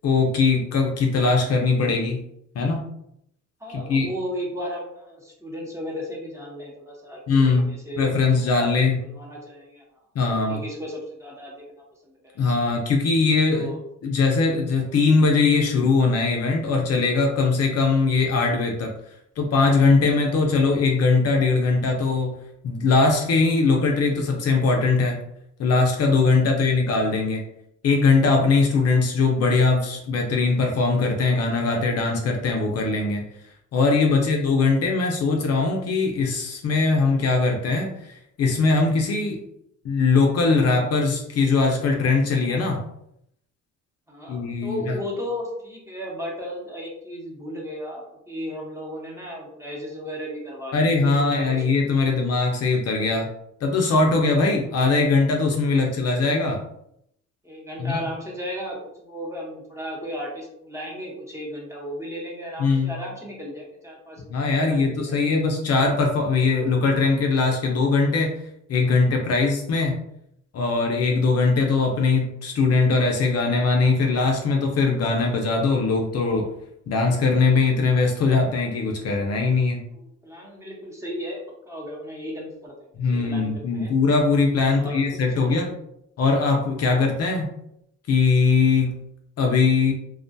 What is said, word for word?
को की कब की तलाश करनी पड़ेगी, है ना? हाँ, क्योंकि वो एक बार आप स्टूडेंट्स वगैरह से भी जान लें थोड़ा सा कि हम्म जैसे प्रेफरेंस कौन सा जान ले। आप बनवाना चाहेंगे, हाँ, वो हाँ किसको सबसे ज़्यादा देखना पसंद करेंगे। हाँ, क्योंकि तो ये जैसे ज- तीन बजे ये शुरू होना है इवेंट और चलेगा कम से कम ये आठ बजे तक। तो पाँच घंटे में तो चलो एक घंटा डेढ़ घंटा तो लास्ट के ही, लोकल ट्रेन तो सबसे इम्पोर्टेंट है, तो लास्ट का दो घंटा तो ये निकाल देंगे। एक घंटा अपने ही स्टूडेंट्स जो बढ़िया बेहतरीन परफॉर्म करते हैं, गाना गाते हैं, डांस करते हैं, वो कर लेंगे। और ये बचे दो घंटे, मैं सोच रहा हूँ कि इसमें हम क्या करते हैं, इसमें हम किसी लोकल रैपर्स की जो आजकल ट्रेंड चली है ना हाँ, तो कि वो तो ठीक है, बट एक चीज़ भूल गए आप कि हम लोगों ने ना प्राइजेस वगैरह भी करवा अरे रखे हैं हाँ यार, डांस ये तो मेरे के। दिमाग से ही उतर गया। तब तो शॉर्ट हो गया भाई, आधा एक घंटा तो उसमें भी लग चला जाएगा। एक है घंटा ना? आराम से जाएगा, कुछ वो हम थोड़ा कोई आर्टिस्ट बुलाएंगे, कुछ एक घंटा वो भी ले लेंगे, आराम से हम्म। आराम से निकल जाएंगे, चार पाँच हाँ घंटे यार, आराम ये से तो निकल सही है, जाएंगे। बस चार परफॉर्म, ये लोकल ट्रेन के लास्ट के दो घंटे, एक घंटे प्राइस में, और एक दो घंटे तो अपने स्टूडेंट और ऐसे गाने वाने ही, फिर लास्ट में तो फिर गाना बजा दो, लोग तो डांस करने में इतने व्यस्त हो जाते हैं कि कुछ करना ही नहीं है। प्लान बिल्कुल सही है, पक्का होगा, अपना यही डन करते हैं, ऐसे ही प्लान करते हम्म, हैं। पूरा पूरी प्लान तो और ये सेट कुछ हो गया। और आप क्या करते हैं कि अभी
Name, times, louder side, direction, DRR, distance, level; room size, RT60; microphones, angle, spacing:
voice 1, 0.0-2.2 2.5-2.8 3.7-4.1 7.3-7.7 8.0-9.0 10.2-10.6 12.4-13.7 14.0-18.9 19.4-22.4 22.6-25.2 25.6-27.4 27.8-33.2 33.7-39.4 39.8-42.8 44.3-45.0 50.7-53.3 53.6-56.6 57.8-58.0 62.6-62.9 64.3-68.3 68.7-70.0 70.5-76.5 76.9-79.8 83.0-85.7 86.2-87.5 88.1-88.9 89.4-89.9, left 4 dB, 55° left, 1 dB, 0.5 m, -21 dB
voice 2, 3.6-8.1 8.5-9.8 10.3-11.6 13.5-13.8 44.1-51.6 51.9-52.2 57.4-64.3 64.7-65.3 79.9-81.4 81.7-82.7 83.1-83.9 84.7-85.1 85.4-85.6, equal, 10° right, -3 dB, 0.8 m, -35 dB
2.3 x 2.2 x 2.6 m, 0.75 s
cardioid pair, 90°, 30 cm